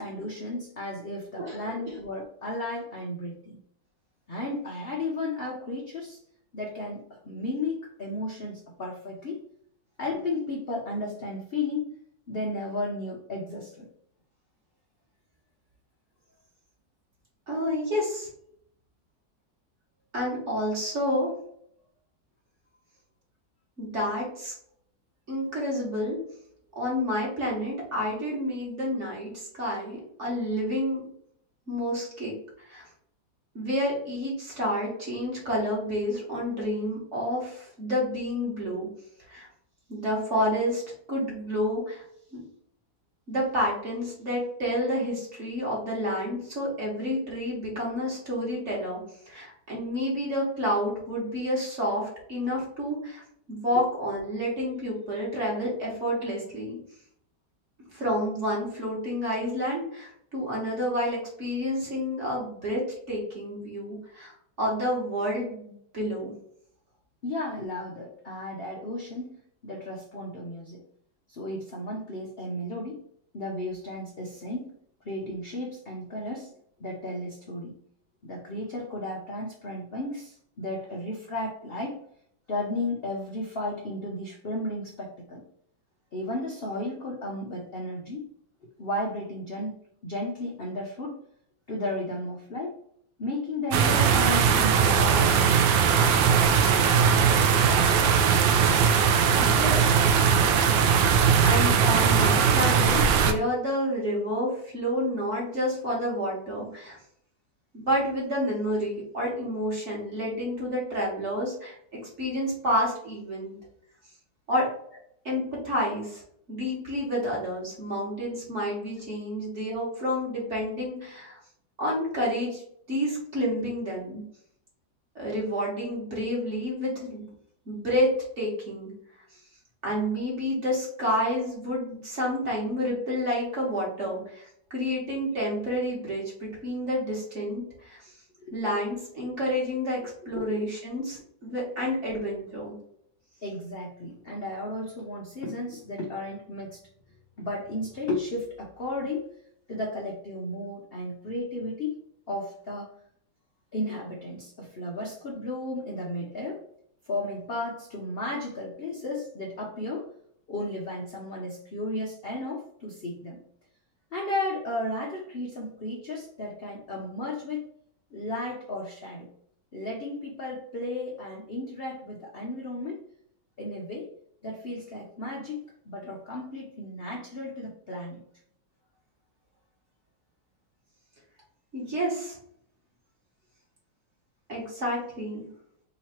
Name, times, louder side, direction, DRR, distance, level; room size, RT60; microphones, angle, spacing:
voice 1, 0.0-3.6 4.3-6.2 6.5-9.4 10.0-11.9 12.3-13.9 67.2-69.3 69.6-70.8 71.3-73.0 73.3-74.7 75.0-76.5 76.8-77.7 78.2-82.0 82.5-85.4 86.1-88.3 88.8-89.7 90.0-91.2 91.7-92.8 93.2-96.2 138.4-138.5 140.3-140.4 143.4-146.8 147.4-149.3 149.7-151.9 152.3-152.9 153.7-156.6 157.0-160.1 160.5-163.4 164.1-167.6 168.1-169.3 169.7-173.0 173.6-174.1 174.4-175.6 175.8-178.2, left 2 dB, 70° left, -2 dB, 0.5 m, -34 dB
voice 2, 1.4-1.9 17.5-18.3 20.1-21.3 23.8-24.5 25.3-26.2 26.7-31.0 31.7-32.9 33.5-38.9 39.3-39.5 39.9-40.8 41.1-42.0 42.3-42.4 43.3-49.0 49.3-53.2 53.5-56.8 57.9-66.3 99.4-100.0 101.4-107.0 107.7-111.8 112.2-113.6 114.5-114.7 115.2-116.2 116.5-121.4 121.8-122.6 122.9-124.2 125.2-127.3 127.7-128.1 128.4-128.9 129.8-138.1 138.5-140.0 140.3-142.7 181.7-182.4 184.5-185.4, equal, 40° right, -4 dB, 1.9 m, -29 dB
sound 1, 93.7-103.3, right 7 dB, 75° right, 1.3 m, -20 dB
4.0 x 2.9 x 4.4 m, 0.68 s
omnidirectional pair, 2.1 m